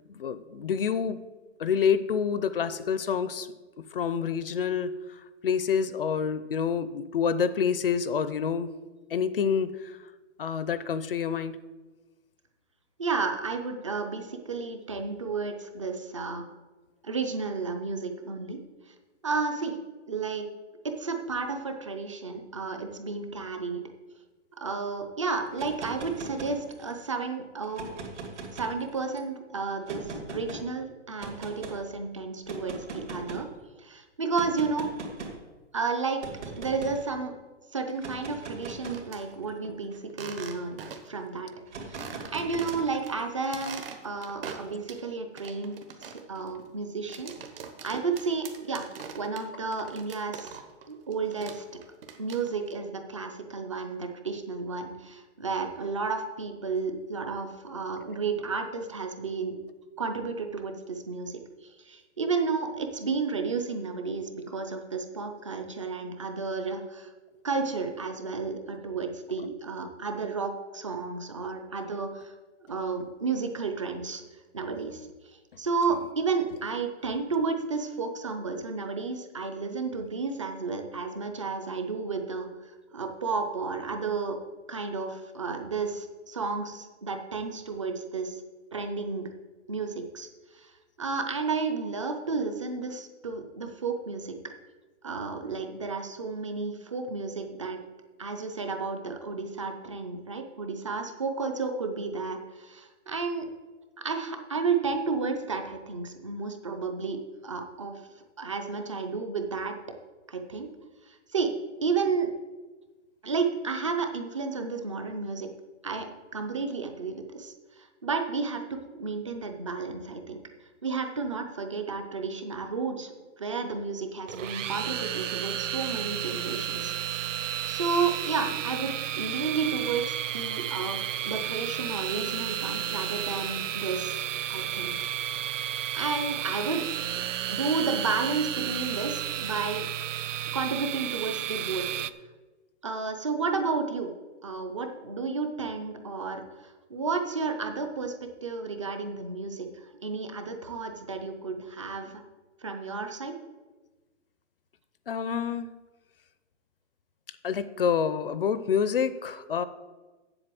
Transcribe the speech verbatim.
Uh, do you relate to the classical songs from regional places, or you know, to other places, or you know, anything uh, that comes to your mind? Yeah, I would uh, basically tend towards this uh, regional uh, music only. Uh, see, like it's a part of a tradition. Uh, it's been carried. Uh, yeah, like I would suggest a seven, uh, seventy percent uh, this regional and thirty percent tends towards the other, because you know, uh, like there is a some certain kind of tradition like what we basically learn from that. And you know, like as a, uh, a basically a trained uh, musician, I would say, yeah, one of the India's oldest music is the classical one, the traditional one, where a lot of people, lot of uh, great artists has been contributed towards this music. Even though it's been reducing nowadays because of this pop culture and other culture as well, uh, towards the uh, other rock songs or other uh, musical trends nowadays. So even I tend towards this folk song also nowadays. I listen to these as well as much as I do with the uh, pop or other kind of uh, this songs that tends towards this trending musics. Uh, and I love to listen this to the folk music. Uh, like there are so many folk music that, as you said about the Odisha trend, right? Odisha's folk also could be there, and I ha- I will tend towards that. I think s- most probably uh, of as much I do with that. I think. See, even like I have an influence on this modern music. I completely agree with this, but we have to maintain that balance. I think we have to not forget our tradition, our roots, where the music has been contributed towards so many generations. So yeah, I would lean it towards the uh, the tradition or regional ones rather than this, I think. And I would do the balance between this by contributing towards the both. Uh, so what about you? Uh, what do you tend, or what's your other perspective regarding the music? Any other thoughts that you could have from your side? Um, like uh, about music. Uh,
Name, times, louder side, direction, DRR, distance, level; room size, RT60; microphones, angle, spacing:
voice 1, 0.1-1.2 1.6-3.5 3.9-4.9 5.4-8.7 9.1-10.0 10.4-11.6 155.1-155.7 157.4-159.6, left 7 dB, 50° left, 14 dB, 0.6 m, -27 dB
voice 2, 13.0-16.5 17.0-18.6 18.9-19.0 19.2-19.8 20.1-20.5 20.8-23.8 24.6-27.9 28.5-33.5 33.8-34.9 35.7-36.2 36.5-37.3 37.7-41.5 41.9-42.0 42.3-47.3 47.8-48.9 49.2-50.6 50.9-51.6 52.2-59.6 60.0-67.1 67.4-72.3 72.7-74.2 74.5-75.1 75.6-84.4 84.7-88.4 88.7-89.3 89.7-90.3 90.5-90.7 91.0-94.5 95.0-97.8 98.2-103.5 104.0-108.0 108.4-109.8 110.3-110.7 111.0-111.5 111.8-112.3 113.2-115.5 115.8-120.4 120.8-131.0 131.3-134.9 135.9-139.9 140.5-141.8 142.8-144.1 144.4-148.1 148.4-152.2 152.6-153.4, right 4 dB, 25° right, 6 dB, 0.5 m, -32 dB
sound 1, 25.5-27.0 27.6-29.2 29.8-30.6 31.2-31.8 32.4-33.5 34.3-35.4 36.2-37.0 37.9-40.7 41.7-43.2, right 3 dB, 70° right, 2.5 m, -40 dB
sound 2, 38.5-39.2 40.1-41.2 41.5-41.6 42.0-43.1 43.4-45.1 45.4-50.9 51.1-52.7, right 6 dB, 50° right, 1.2 m, -43 dB
sound 3, 124.3-142.1, right 11 dB, 85° right, 0.6 m, -32 dB
7.9 x 7.6 x 7.5 m, 1.2 s
hypercardioid pair, 180°, 37 cm